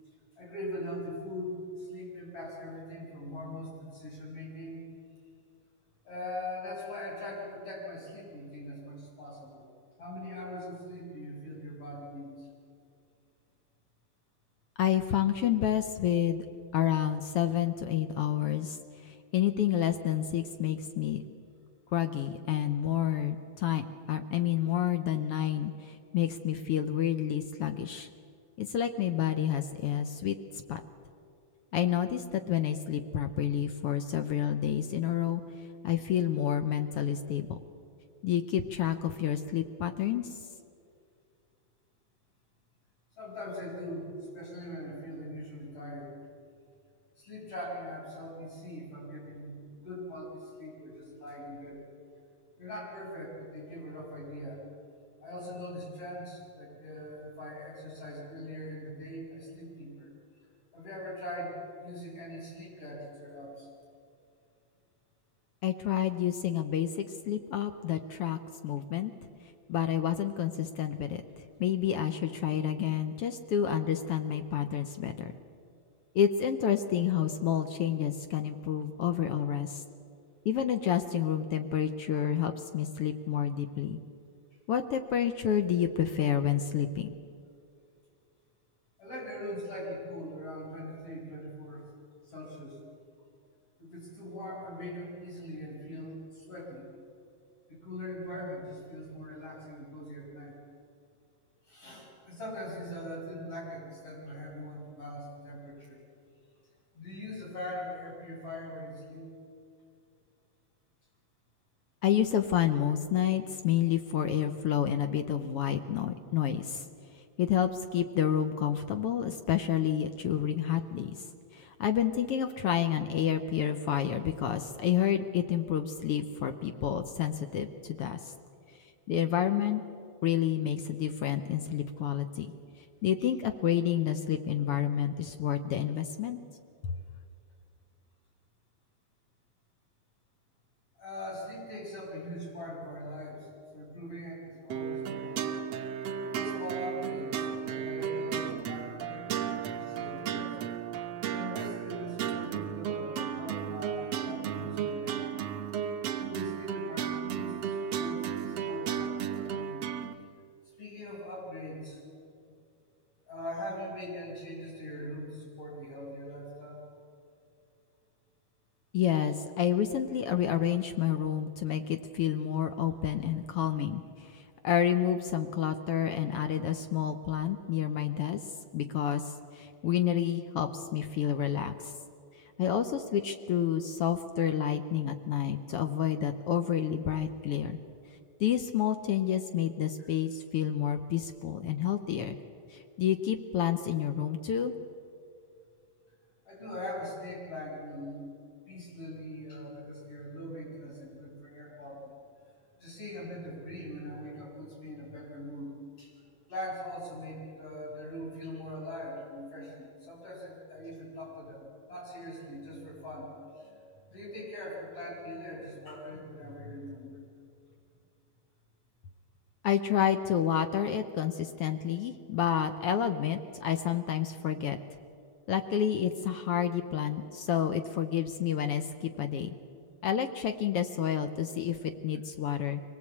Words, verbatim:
I crave a healthy food. Sleep impacts everything from hormones to decision making. Uh, that's why I try to protect my sleep routine as much as possible. How many hours of sleep do you feel your body needs? I function best with around seven to eight hours. Anything less than six makes me groggy, and more time, uh, I mean, more than nine makes me feel weirdly sluggish. It's like my body has a sweet spot. I noticed that when I sleep properly for several days in a row, I feel more mentally stable. Do you keep track of your sleep patterns? Sometimes I do, especially when I feel unusually tired. Sleep tracking apps help me see if I'm getting good quality sleep or just lying in bed. They're not perfect, but they give a rough idea. I also notice trends, like uh, if I exercise earlier in the day, I sleep deeper. Have you ever tried using any sleep gadgets or apps? I tried using a basic sleep app that tracks movement, but I wasn't consistent with it. Maybe I should try it again just to understand my patterns better. It's interesting how small changes can improve overall rest. Even adjusting room temperature helps me sleep more deeply. What temperature do you prefer when sleeping? I like my room slightly cool, around twenty-three, twenty-four Celsius. If it's too warm, I wake up easily and feel sweaty. A cooler environment just feels more relaxing and cozy at night. I sometimes use a thin blanket instead of a heavy one to balance the temperature. Do you use a fan or air purifier when you sleep? I use a fan most nights, mainly for airflow and a bit of white noi- noise. It helps keep the room comfortable, especially during hot days. I've been thinking of trying an air purifier because I heard it improves sleep for people sensitive to dust. The environment really makes a difference in sleep quality. Do you think upgrading the sleep environment is worth the investment? Uh, sleep takes up a huge part of our lives, so improving it is always worth it. Even small upgrades, like a newer fan or curtain, just add up. Have you invested in a super comfortable uh, comfort for sleeping? Do you sleep in comfortable pieces or mostly sofa or pillow? Speaking of upgrades, uh, have you made any changes to your room to support a healthier lifestyle? Yes, I recently rearranged my room to make it feel more open and calming. I removed some clutter and added a small plant near my desk because greenery helps me feel relaxed. I also switched to softer lighting at night to avoid that overly bright glare. These small changes made the space feel more peaceful and healthier. Do you keep plants in your room too? I do. I have a snake plant and a l- peace lily uh, because they are low maintenance and good for air quality. Just seeing a bit of green when I wake up puts me in a better mood. Plants also make uh, the room feel more alive and refreshing. Sometimes I, I even talk to them. Not seriously, just for fun. Do you take care of your plant daily or just water it whenever you remember? I try to water it consistently, but I'll admit I sometimes forget. Luckily, it's a hardy plant, so it forgives me when I skip a day. I like checking the soil to see if it needs water.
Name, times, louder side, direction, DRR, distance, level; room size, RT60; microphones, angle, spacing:
voice 1, 0.4-4.8 6.0-9.7 10.0-12.5 43.2-46.1 47.2-51.8 52.6-54.6 55.2-60.1 60.7-63.7 89.0-91.9 92.2-92.8 93.8-96.8 97.7-100.6 101.6-106.0 106.9-109.3 133.2-133.3 141.0-145.4 146.2-150.6 151.3-155.5 156.2-159.9 160.8-162.0 162.4-162.5 163.3-166.8 190.0-190.1 196.4-198.2 198.7-202.1 202.8-206.2 206.5-217.2, left 1 dB, 55° left, -4 dB, 7.9 m, -41 dB
voice 2, 14.8-16.4 16.7-18.8 19.0-21.2 21.9-28.1 28.6-30.4 30.7-30.8 31.7-35.4 35.8-37.6 38.2-40.3 65.6-68.4 68.6-69.1 69.7-71.2 71.6-75.3 76.1-79.8 80.4-84.0 84.7-87.1 112.0-116.8 117.1-121.1 121.5-128.3 129.1-129.8 130.2-132.5 133.0-136.4 168.9-178.4 178.7-179.2 179.5-181.9 182.6-187.8 188.4-192.4 192.7-194.7 219.6-224.8 225.5-229.5 230.0-232.8, left 10 dB, 70° left, 8 dB, 1.5 m, -29 dB
sound 1, 144.7-160.1, right 8 dB, 65° right, 2.0 m, -34 dB
24.0 x 19.0 x 8.5 m, 2.5 s
omnidirectional pair, 3.3 m